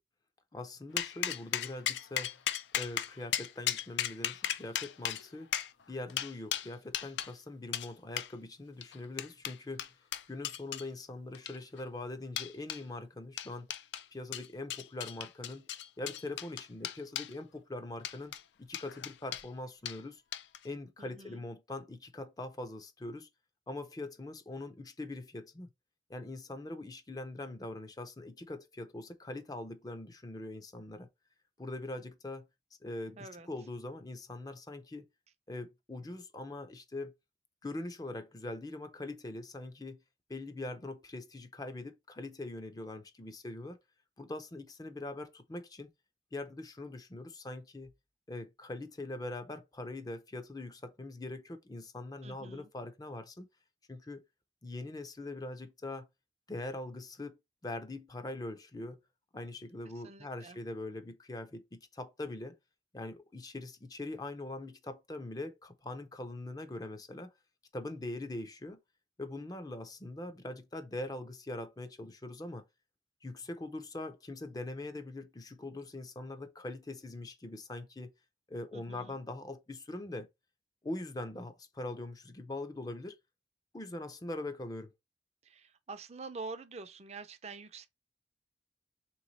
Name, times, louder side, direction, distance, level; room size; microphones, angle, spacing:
voice 1, 0.5-2.3 2.7-5.5 5.9-10.0 10.3-13.7 14.1-15.7 16.0-18.3 18.6-20.2 20.6-23.3 23.7-25.7 26.1-31.1 31.6-32.5 32.8-35.0 35.5-37.1 37.6-40.0 40.3-43.8 44.2-45.9 46.3-47.9 48.3-53.5 53.9-54.2 54.6-56.1 56.5-57.4 57.6-59.0 59.3-62.6 62.9-67.3 67.7-68.8 69.2-72.6 73.2-78.1 78.5-80.3 80.8-83.2 83.7-84.9, left 2 dB, 20° left, 0.5 m, -42 dB
sound 1, 1.0-7.3 7.7-7.9 8.2-8.3 8.8-10.9 11.3-11.8 12.4-12.8 13.4-14.1 14.3-17.3 18.0-18.4 18.7-19.5 19.9-20.0 20.3-20.7, left 11 dB, 85° left, 0.4 m, -36 dB
voice 2, 21.0-21.5 33.2-33.5 52.2-52.7 60.0-60.6 78.7-79.2 85.4-87.9, right 3 dB, 40° right, 0.5 m, -46 dB
3.4 x 3.1 x 3.9 m
head